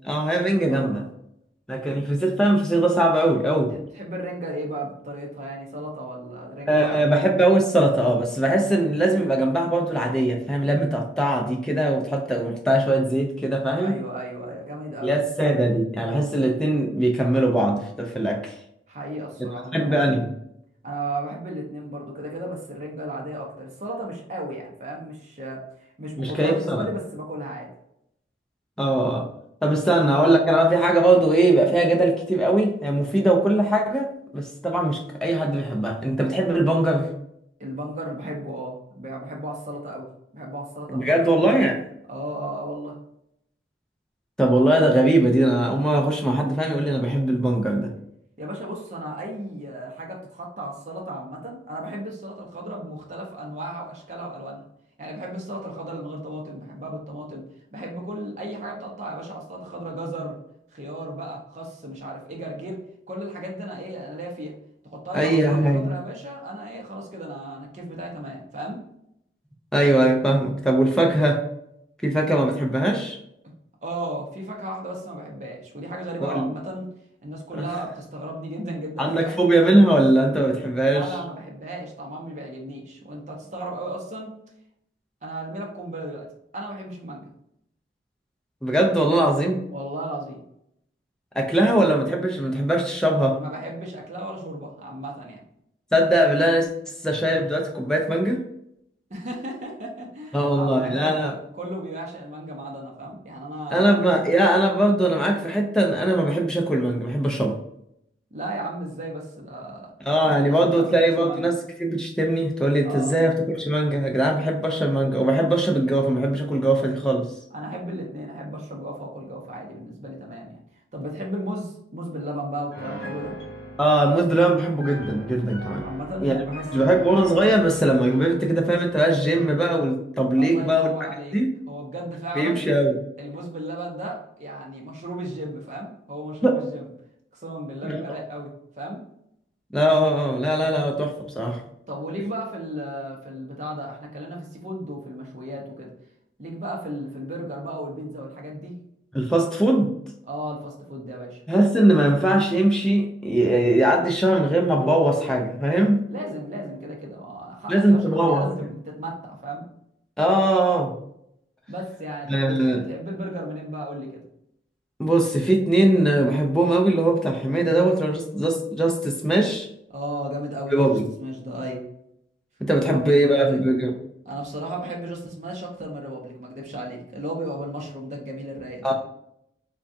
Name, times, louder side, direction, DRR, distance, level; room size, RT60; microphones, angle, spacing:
voice 1, 0.0-1.0 1.7-3.7 6.7-14.0 15.0-18.5 19.7-20.3 26.2-26.8 28.8-29.3 29.6-37.1 40.9-41.7 44.4-47.9 65.1-65.9 69.7-71.4 72.0-73.2 76.2-76.5 77.5-77.6 79.0-81.1 88.6-89.6 91.4-93.4 95.9-96.7 97.0-98.4 100.3-101.3 103.7-107.6 110.1-117.3 123.8-125.8 126.2-126.4 126.7-130.9 131.3-131.5 132.4-133.0 136.4-136.6 137.8-138.0 139.7-141.6 149.1-149.9 151.5-156.0 157.7-158.5 160.2-160.9 162.3-162.8 165.0-169.7 170.7-171.0 172.6-173.9 178.8-178.9, right 1 dB, 5° left, 0 dB, 0.4 m, -21 dB
voice 2, 0.6-1.1 3.9-7.2 13.8-15.2 18.9-20.0 20.8-25.6 26.0-27.7 29.8-30.0 37.6-40.1 40.3-41.7 42.1-43.0 48.4-54.6 55.0-57.4 57.7-60.4 60.7-62.8 63.1-64.6 64.9-68.8 73.8-76.9 77.2-79.4 80.8-84.3 85.2-86.3 86.5-87.3 89.7-90.4 93.2-95.4 99.1-103.9 108.3-109.9 110.3-111.5 112.8-113.1 117.5-120.6 120.9-123.4 125.8-127.0 130.4-131.4 131.7-132.6 133.2-136.9 137.3-138.5 138.8-139.0 141.9-145.9 146.4-148.8 150.3-151.4 156.1-159.7 161.7-164.2 169.9-171.8 172.8-173.6 174.2-178.9, right 1 dB, 40° right, -1 dB, 0.6 m, -34 dB
Piano, 122.7-129.6, right 1 dB, 60° left, 0.8 m, -39 dB
3.5 x 2.2 x 2.6 m, 0.75 s
head